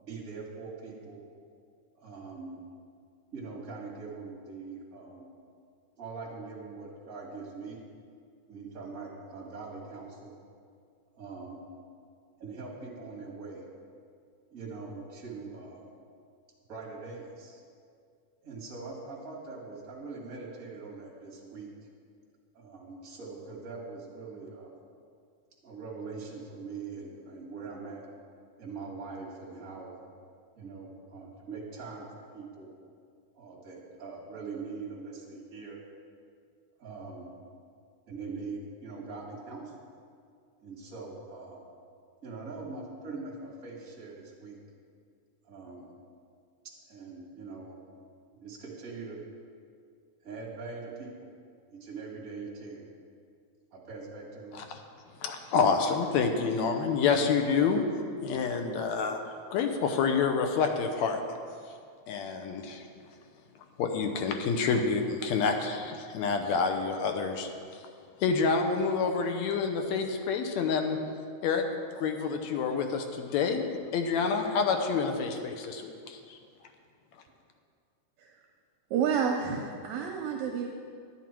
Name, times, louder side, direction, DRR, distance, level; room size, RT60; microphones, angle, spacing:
voice 1, 0.0-1.2 1.9-2.6 3.3-5.3 6.0-7.8 8.5-10.4 11.2-11.6 12.4-13.6 14.5-15.8 16.7-17.6 18.4-21.7 22.5-24.7 25.6-28.1 28.6-30.0 30.6-32.7 33.3-35.8 36.8-37.3 38.1-39.9 40.6-41.6 42.2-44.6 45.4-45.9 46.9-47.8 48.3-49.3 50.2-51.3 51.7-52.8 53.7-54.7, right 4 dB, 30° right, -4 dB, 2.2 m, -42 dB
voice 2, 55.2-57.8 58.2-59.2 59.5-61.2 62.1-62.8 63.8-67.5 68.2-71.0 71.4-71.6 72.0-73.6 73.9-76.4, left 5 dB, 75° left, 5 dB, 1.9 m, -28 dB
voice 3, 78.9-80.7, right 7 dB, 75° right, 1 dB, 1.9 m, -29 dB
11.5 x 9.8 x 4.5 m, 2.2 s
omnidirectional pair, 3.6 m